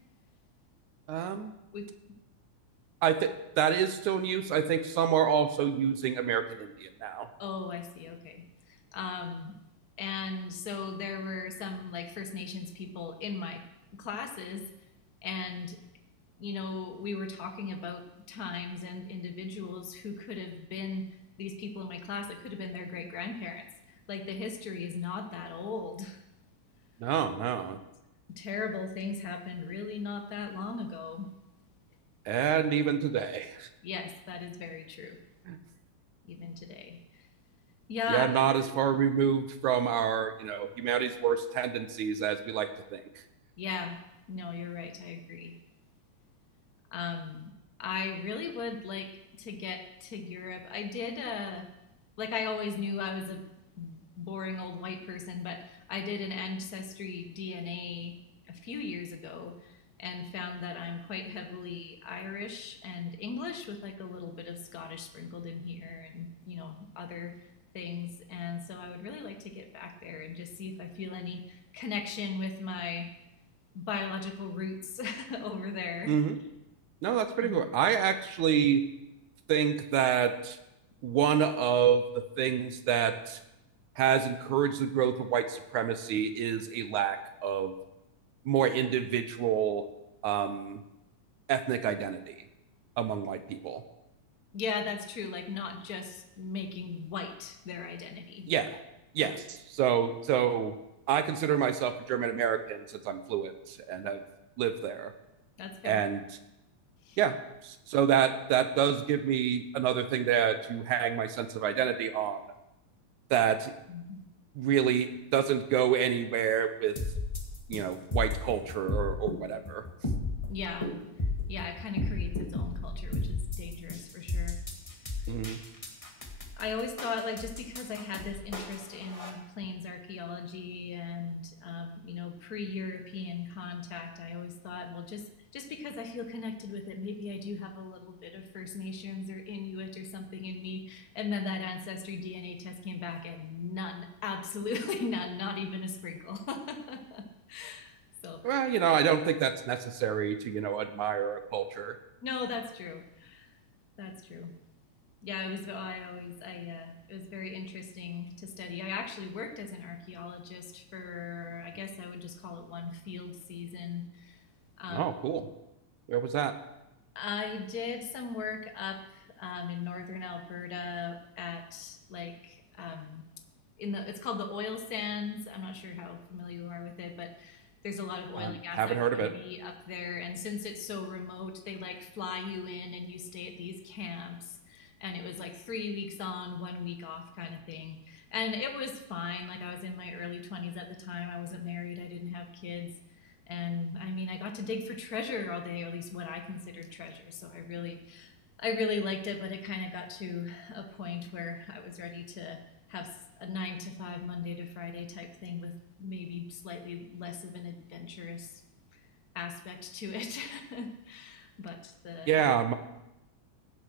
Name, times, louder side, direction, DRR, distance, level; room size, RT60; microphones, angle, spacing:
voice 1, 1.1-1.5 3.0-7.3 27.0-27.8 32.3-33.7 35.5-35.6 38.1-43.0 76.1-76.4 77.0-78.9 79.5-80.6 81.0-83.4 84.0-87.7 88.5-89.8 90.2-90.8 91.5-92.4 93.0-93.8 98.5-98.8 99.2-99.4 99.7-100.8 101.1-104.2 104.6-105.1 105.9-106.2 107.2-107.4 107.6-112.4 113.3-113.7 114.6-117.0 117.7-119.8 125.3-125.6 148.4-152.0 164.9-165.4 166.1-166.5 178.4-179.3 212.3-212.7, right 9 dB, 80° right, 10 dB, 2.3 m, -28 dB
voice 2, 7.4-9.6 10.0-13.6 13.9-14.7 15.2-15.8 16.4-26.2 28.3-31.3 33.8-35.2 36.2-37.3 37.9-38.7 43.6-44.0 44.3-45.6 46.9-47.5 47.8-51.7 52.2-67.5 67.7-73.1 73.7-76.1 77.4-77.6 94.5-98.5 99.2-99.3 105.6-106.0 107.0-107.2 113.9-114.2 120.5-120.9 121.5-124.6 126.6-135.2 135.5-148.0 148.2-148.6 152.2-153.5 154.0-154.6 155.2-164.4 164.8-165.1 167.1-173.2 173.8-202.6 202.9-208.6 208.9-209.0 209.3-212.4, left 5 dB, 90° left, 6 dB, 0.8 m, -38 dB
sound 1, 117.0-129.3, left 2 dB, 15° left, 1.2 m, -34 dB
16.5 x 8.2 x 6.5 m, 0.90 s
omnidirectional pair, 3.4 m